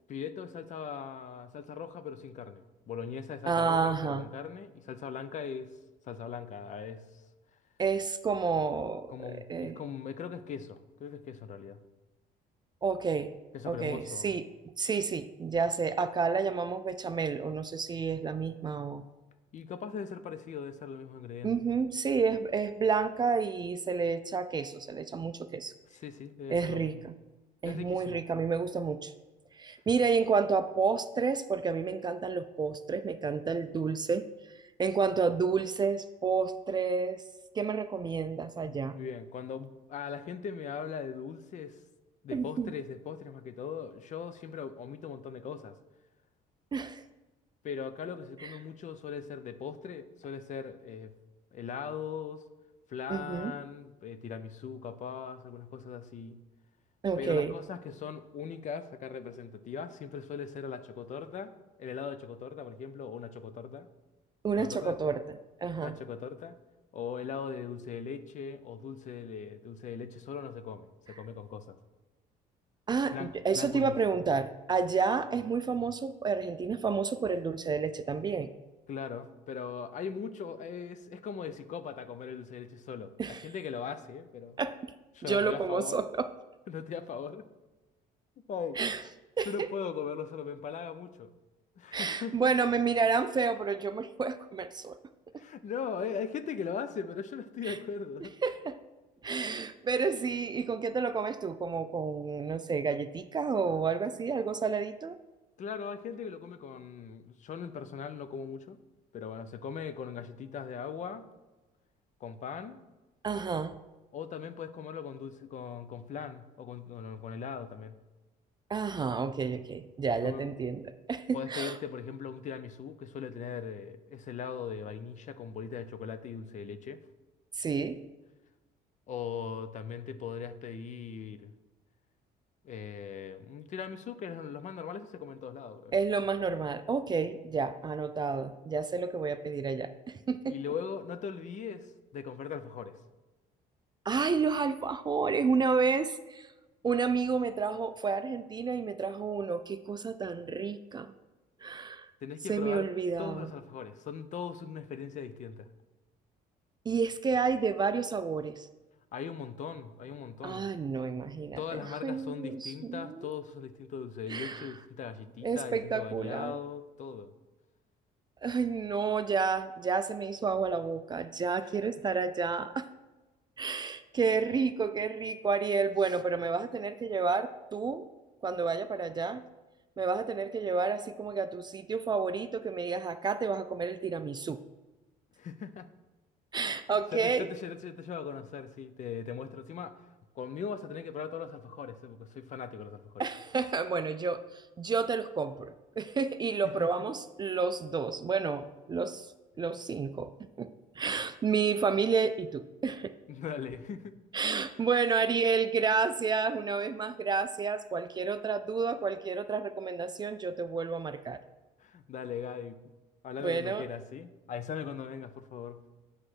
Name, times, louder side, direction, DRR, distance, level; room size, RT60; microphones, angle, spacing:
voice 1, 0.1-5.8 6.1-7.2 9.1-11.8 13.5-14.3 19.5-21.6 25.9-27.1 27.6-28.2 38.6-41.8 42.2-45.7 47.6-51.1 51.5-52.4 52.9-56.4 57.2-61.5 61.8-63.9 64.5-65.0 65.8-66.6 66.9-71.8 73.1-74.0 78.9-84.6 85.1-86.1 86.7-87.4 88.5-88.8 89.5-91.3 91.8-92.3 95.4-98.3 105.6-108.8 109.1-111.3 112.2-112.8 114.1-118.0 120.2-120.6 121.3-127.0 129.1-131.5 132.6-135.9 140.5-143.0 152.2-152.9 153.2-155.7 159.1-160.7 161.6-167.3 171.6-171.7 185.4-185.9 186.9-189.9 190.4-193.3 196.8-196.9 203.3-204.1 211.8-212.8 213.2-215.8, left 7 dB, 45° left, 12 dB, 0.5 m, -40 dB
voice 2, 3.5-4.3 7.8-9.8 12.8-13.4 13.7-14.4 14.8-19.0 21.4-25.7 26.5-27.1 27.6-29.1 29.5-34.3 34.5-37.2 37.5-39.0 42.3-42.7 46.7-47.0 48.4-48.6 53.1-53.5 57.0-57.5 64.4-65.2 65.6-66.0 72.9-78.5 83.2-83.4 84.6-84.9 85.3-86.3 88.8-89.0 89.4-89.7 91.9-95.0 97.6-97.8 98.4-98.8 99.2-105.2 113.2-113.8 118.7-121.7 127.6-128.0 135.9-140.6 144.1-146.5 146.8-151.1 151.6-152.1 152.5-153.5 156.9-158.7 160.4-161.6 161.9-163.3 164.3-164.7 165.4-166.6 168.4-172.9 173.6-178.1 178.4-179.4 180.0-184.6 186.5-187.5 193.2-199.3 199.6-200.3 200.6-203.1 204.3-211.4 213.4-213.9, right 5 dB, 25° right, 12 dB, 0.3 m, -30 dB
7.8 x 3.2 x 6.2 m, 1.1 s
cardioid pair, 110°, 17 cm